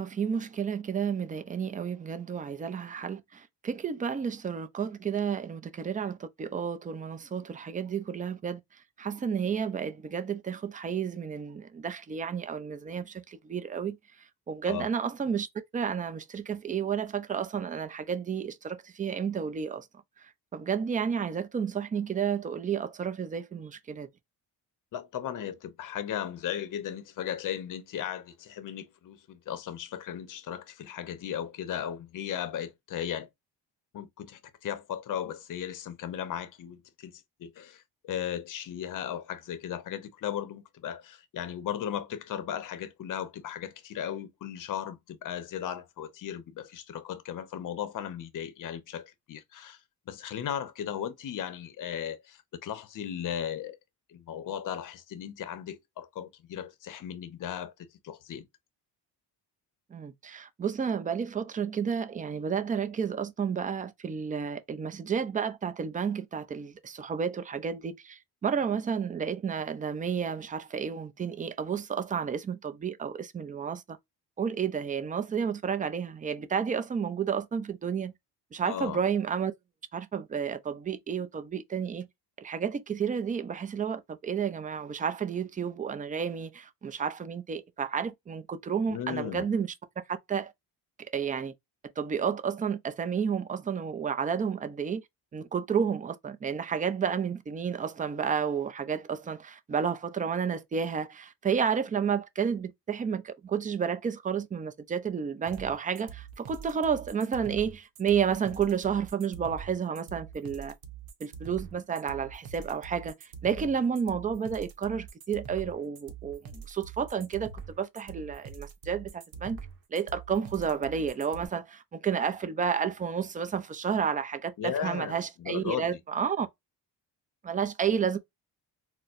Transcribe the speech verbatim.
في مشكلة كده مضايقاني أوي بجد وعايزة لها حل. فكرة بقى الاشتراكات كده المتكررة على التطبيقات والمنصات والحاجات دي كلها بجد حاسة إن هي بقت بجد بتاخد حيز من الدخل يعني أو الميزانية بشكل كبير أوي. وبجد آه، أنا أصلا مش فاكرة أنا مشتركة في إيه ولا فاكرة أصلا أنا الحاجات دي اشتركت فيها إمتى وليه أصلا. فبجد يعني عايزاك تنصحني كده تقولي أتصرف إزاي في المشكلة دي. لأ طبعًا هي بتبقى حاجة مزعجة جدًا إن أنتِ فجأة تلاقي إن أنتِ قاعد يتسحب منِّك فلوس وأنتِ أصلًا مش فاكرة إن أنتِ اشتركتِ في الحاجة دي أو كده، أو إن هي بقت يعني ممكن كنتِ احتجتيها في فترة بس هي لسه مكملة معاكِ وأنتِ بتنسي ت آآ تشيليها أو حاجة زي كده. الحاجات دي كلها برضه ممكن تبقى يعني، وبرضه لمّا بتكتر بقى الحاجات كلها وبتبقى حاجات كتيرة أوي وكل شهر بتبقى زيادة عن الفواتير، بيبقى في اشتراكات كمان، فالموضوع فعلًا بيضايق يعني بشكل كبير. بس خلّيني أعرف كده، هو أنتِ يعني آآ بتلاحظي ال الموضوع ده، لاحظتِ إن أنتِ عندِك أرقام كبيرة بتتسحب منِّك، ده ابتديتِ تلاحظيه إمتى؟ إمم. بُص، أنا بقى لي فترة كده يعني بدأت أركّز أصلًا بقى في ال المسدجات بقى بتاعة البنك بتاعة ال السحوبات والحاجات دي، مرّة مثلًا لقيت ن ده مية مش عارفة إيه و200 إيه، أبُص أصلًا على اسم التطبيق أو اسم المنصة، أقول إيه ده، هي المنصة دي أنا باتفرّج عليها، هي البتاعة دي أصلًا موجودة أصلًا في الدنيا؟ مش عارفة آه، برايم، أمازون، مش عارفة ب تطبيق إيه وتطبيق تاني إيه، الحاجات الكتيرة دي باحس اللي هو طَب إيه ده يا جماعة، ومش عارفة اليوتيوب وأنغامي ومش عارفة مين تا فعارف من كترهم أنا إمم، بجد مش فاكرة حتى ك يعني التطبيقات أصلًا أساميهم أصلًا وعددهم قد إيه من كترهم أصلًا، لإن حاجات بقى من سنين أصلًا بقى وحاجات أصلًا بقى لها فترة وأنا ناسياها، فهي عارف لمّا بت كانت بتتسحب ما ك ما كنتش باركّز خالص من مسدجات البنك أو حاجة، فكنت خلاص مثلًا إيه مية مثلًا كل شهر فمش بالاحظها مثلًا في ال في الفلوس مثلًا على الحساب أو حاجة، لكن لمّا الموضوع بدأ يتكرر كتير أوي و وصُدفةً كده كنت بافتح ال المسدجات بتاعة البنك لقيت أرقام خزعبلية، اللي هو مثلًا ممكن أقفّل بقى ألف وخمسمية مثلًا في الشهر على حاجات تافهة ما ياه! لهاش أي للدرجة دي! لازمة آه، ما لهاش أي لازمة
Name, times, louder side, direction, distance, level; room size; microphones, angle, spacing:
voice 1, 0.0-8.6 9.0-14.0 14.5-15.5 15.7-19.9 20.2-24.1 59.9-74.0 74.4-78.1 78.5-79.5 79.9-82.1 82.4-89.7 90.1-90.5 91.1-91.5 92.0-95.0 95.3-110.7 111.2-117.5 117.8-119.6 119.9-126.5 127.4-128.2, right 7 dB, 20° right, 0.3 m, -31 dB
voice 2, 24.9-33.3 33.9-49.8 50.1-53.8 54.1-57.7 58.0-58.5 78.6-79.0 88.9-89.4 124.6-126.0, left 9 dB, 50° left, 0.6 m, -36 dB
sound 1, 105.5-121.5, right 6 dB, 60° right, 0.9 m, -44 dB
4.2 x 2.0 x 2.4 m
cardioid pair, 130°, 41 cm